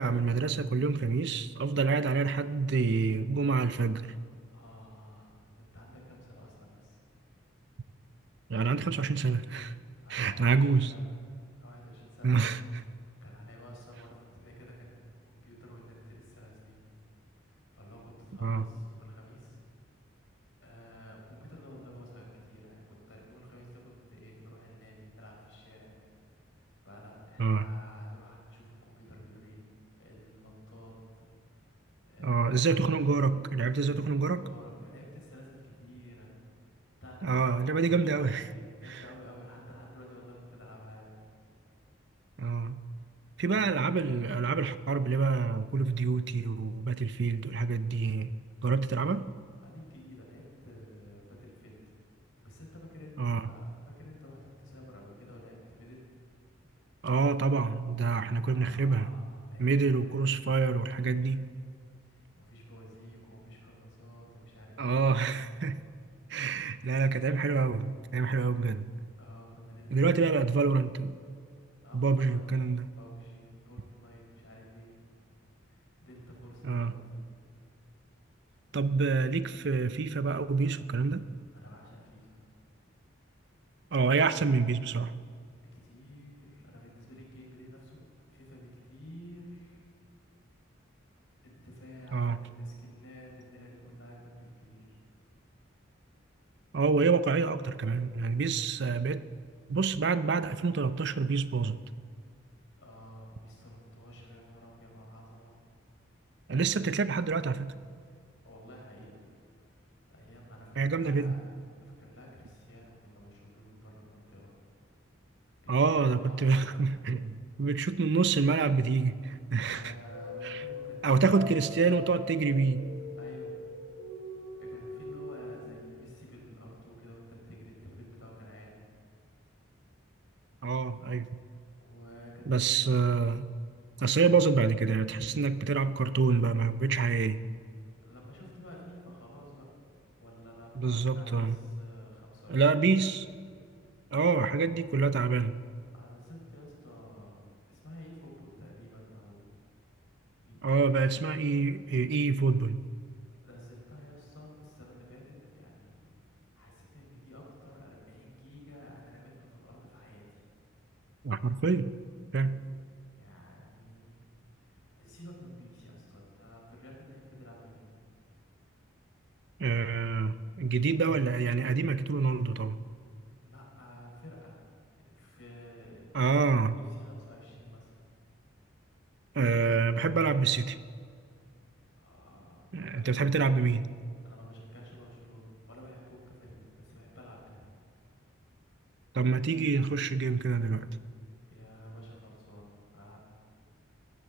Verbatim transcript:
من المدرسة كل يوم خميس أفضل قاعد عليها لحد جمعة الفجر. اه، انت عندك كام سنة اصلا بس؟ يعني عندي خمسة وعشرين سنة. أنا عندك عجوز. آه، واحد وعشرين سنة. كان عليا بقى السمر في ابتدائي كده، كان الكمبيوتر والنت لسه نازلين، فاللي هو كنت اه. تخلص يوم الخميس. آه الكمبيوتر ده والله بوظ حاجات كتير يعني. كنت يوم الخميس ده كنت ايه، نروح النادي نلعب في الشارع. فلا احنا اه. هنروح نشوف الكمبيوتر بالليل، النطاط. اه، ازاي آه تخنق جارك؟ لعبت ازاي تخنق جارك؟ جارك، لعبت السلاسل كتيرة. بتاعت اه، اللعبة دي جامدة أوي. جامدة أوي أوي، حتى لحد دلوقتي والله ممكن ألعبها يعني. اه. في بقى ألعاب ال- ألعاب الحرب اللي بقى كول اوف ديوتي وباتل فيلد والحاجات دي، جربت تلعبها؟ اه دي الجديدة، لعبت باتل فيلد. بس انت فاكر انت اه. فاكر انت رحت سايبر قبل كده ولعبت ميدل؟ اه طبعا، ده احنا كنا بنخربها. اه ميدل ميدل. وكروس فاير والحاجات دي. مفيش بوازيك ومفيش قناصات ومش عارف اه. ايه. لا لا، كانت ايام حلوه قوي، كانت ايام حلوه قوي بجد. اه كنا ننزل دلوقتي بقى بقت بقى. فالورانت اه وبابجي فالورانت، والكلام ده. بابجي، فورتنايت، مش عارف ايه، دلتا فورس اه. دوت. طب آه، ليك في فيفا بقى وبيس والكلام ده؟ انا بعشق فيفا. اه، هي احسن من بيس بصراحه. بكتير. انا بالنسبة لي الجيم بلاي نفسه فيفا بكتير. الدفاع، اه. السكنات، الليلة دي كلها اجمد بكتير. اه، وهي واقعيه اكتر كمان، يعني بيس آه، بقت. بص، بعد بعد ألفين وتلتاشر بيس باظت. اه بيس تلتاشر يا نهار ابيض على العظمة. لسه بتتلعب لحد دلوقتي على فكره. والله حقيقة. ايام انا هي فاكر جامده جدا. لها انا فاكر لها كريستيانو كنا بنشوطه من بره المنطقة. كان اه، ده كنت ب... بيطلع. بتشوط من نص الملعب بتيجي. ده وفي وكان او في اللي تاخد هو كريستيانو وتقعد تجري بيه. ايوه، كان في اللي هو زي ميسي بالار اتنين كده وانت بتجري، التوقيت بتاعه كان عالي. اه ايوه. وكان في بس برضه. آه، اصل هي باظت بعد كده، يعني تحس انك بتلعب كرتون بقى، ما بقتش حقيقية. لما شفت بقى فيفا خلاص بقى، ولا لما جيت بالظبط على آه. بيس خمسة لا وعشرين. بيس. اه، الحاجات دي كلها تعبانة. نزلت يا اسطى، اسمها ايه، فوتبول تقريبا، او اي اه، بقت اسمها اي اي إي فوتبول. نزلتها يا اسطى السنة اللي فاتت يعني. حسيت ان دي اكتر اربعين جيجا انا رميتهم في الارض في حياتي. حرفيا فاهم. يعني سيبك من بيس يا اسطى، انت في الريال بتحب تلعب بمين؟ آه، الجديد بقى ولا يعني قديم؟ اكيد رونالدو طبعا. لا آه، فرقة في اه. اف سي خمسة وعشرين مثلا. آه، بحب العب بالسيتي. آه آه، انت بتحب تلعب بمين؟ انا ما بشجعش برشلونة ولا بحبهم كفرقة، بس بحب العب بيها. طب ما تيجي نخش جيم كده دلوقتي؟ يا باشا خلصانة.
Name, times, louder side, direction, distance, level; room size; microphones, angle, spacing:
voice 1, 0.0-4.1 8.5-9.7 10.1-10.9 12.2-12.6 18.4-18.7 27.4-27.7 32.2-34.4 37.2-38.4 38.9-39.0 42.4-42.8 43.4-48.3 48.6-49.2 53.2-53.4 57.0-59.1 59.6-61.5 64.8-65.9 66.3-68.9 69.9-71.1 71.9-72.9 76.6-76.9 78.7-81.2 83.9-85.1 92.1-92.4 96.7-99.3 99.7-101.8 106.5-107.7 110.8-111.4 115.7-119.9 120.4-120.6 121.0-122.9 130.6-131.3 132.5-133.5 134.0-137.4 140.8-141.6 142.5-143.2 144.1-145.5 150.6-152.8 161.2-162.0 162.3-162.6 169.6-172.8 176.1-176.8 179.4-180.8 182.7-183.8 189.1-190.9, right 4 dB, 55° right, 0.5 m, -27 dB
voice 2, 4.5-7.0 10.0-11.2 11.6-12.5 13.2-16.9 17.4-19.6 20.1-20.2 20.6-25.9 26.8-29.6 29.9-31.7 32.0-32.6 33.7-36.3 37.0-41.1 41.3-41.4 43.4-43.9 48.9-49.0 49.6-51.8 52.4-56.1 58.2-60.2 62.0-65.1 69.2-70.2 71.8-72.4 72.9-75.0 75.6-77.2 81.5-82.4 85.7-88.0 88.3-89.8 91.4-95.0 102.8-105.6 106.5-106.9 108.4-109.2 110.1-111.5 111.8-114.5 115.6-116.7 119.7-121.5 123.2-123.6 124.6-128.8 131.8-132.9 138.0-139.7 140.2-142.8 145.9-149.5 150.4-151.0 153.4-156.2 156.5-160.4 163.1-164.2 164.6-167.9 173.4-174.6 175.0-176.5 176.8-178.0 181.9-183.4 184.2-187.7 191.5-193.2, equal, 65° left, 4.8 m, -51 dB
sound 1, 120.1-125.7, left 1 dB, 40° right, 2.2 m, -42 dB
15.5 x 11.5 x 7.5 m
head